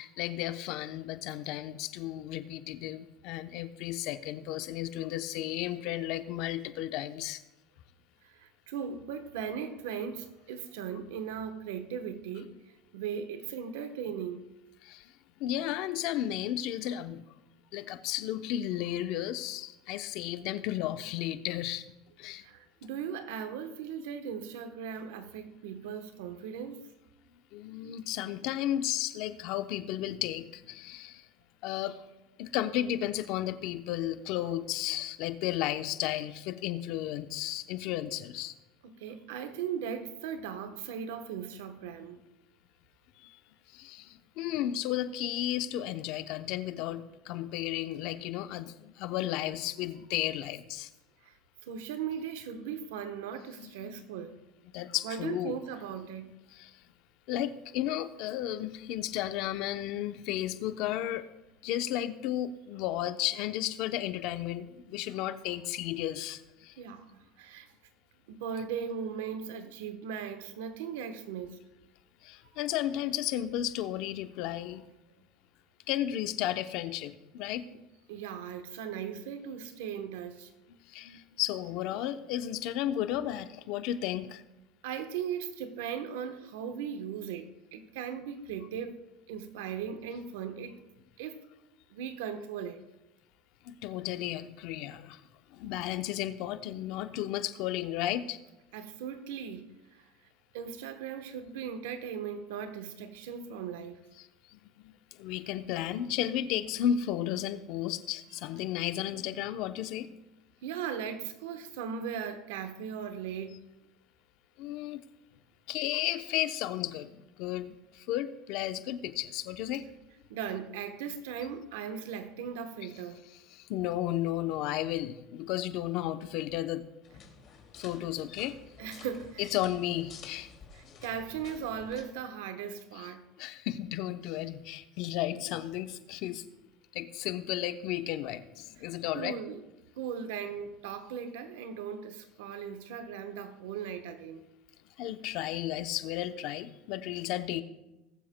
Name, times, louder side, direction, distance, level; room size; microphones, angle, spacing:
voice 1, 0.0-7.4 14.8-15.1 15.4-17.4 17.7-21.8 22.2-22.4 25.7-25.9 27.5-31.3 31.6-32.0 32.4-38.5 43.2-43.4 43.7-50.9 53.6-54.0 54.7-55.5 56.5-56.8 57.3-61.3 61.6-66.8 72.2-74.9 75.9-77.7 80.9-84.4 93.6-95.2 95.5-98.4 104.2-110.1 114.6-115.0 115.7-119.8 123.5-126.8 127.7-128.6 129.4-130.5 133.0-133.1 133.4-136.4 136.9-139.4 145.0-147.6, left 12 dB, 65° left, 0.7 m, -34 dB
voice 2, 8.2-14.5 22.4-26.9 34.4-34.5 38.8-42.2 51.2-51.4 51.6-54.4 55.0-56.4 66.8-67.7 68.3-71.6 72.5-72.6 77.7-77.8 78.1-80.5 84.8-89.0 89.3-90.8 91.2-91.4 91.9-92.8 98.7-100.1 100.5-104.0 110.6-113.7 120.3-123.2 128.8-129.5 130.7-133.2 139.1-139.6 140.0-144.4, right 7 dB, 85° right, 1.0 m, -38 dB
sound 1, 127.0-132.0, left 6 dB, 45° left, 2.4 m, -51 dB
20.5 x 7.6 x 2.2 m
supercardioid pair, 105°, 0 cm